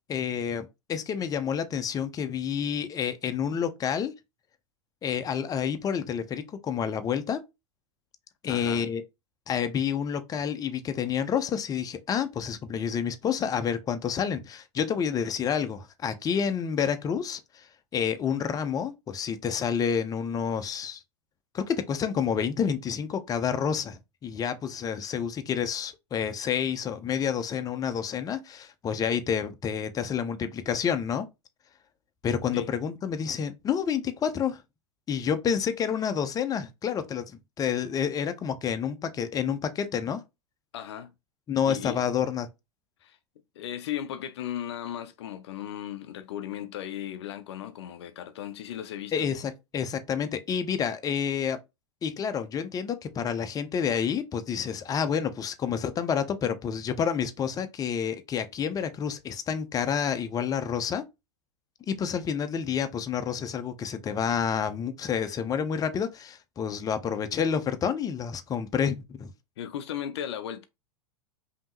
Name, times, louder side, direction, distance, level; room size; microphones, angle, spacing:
voice 1, 0.1-4.1 5.0-7.4 8.4-9.0 9.5-17.7 17.9-21.0 21.5-31.3 32.2-34.6 35.1-40.2 41.5-42.5 49.1-51.6 52.0-61.1 61.9-69.3, left 7 dB, 25° left, 0.7 m, -29 dB
voice 2, 8.5-8.9 32.5-32.7 40.7-41.1 41.6-42.0 43.0-43.2 43.6-49.3 69.6-70.6, left 10 dB, 60° left, 0.5 m, -36 dB
5.3 x 2.9 x 3.0 m
figure-of-eight pair, 90°, 16 cm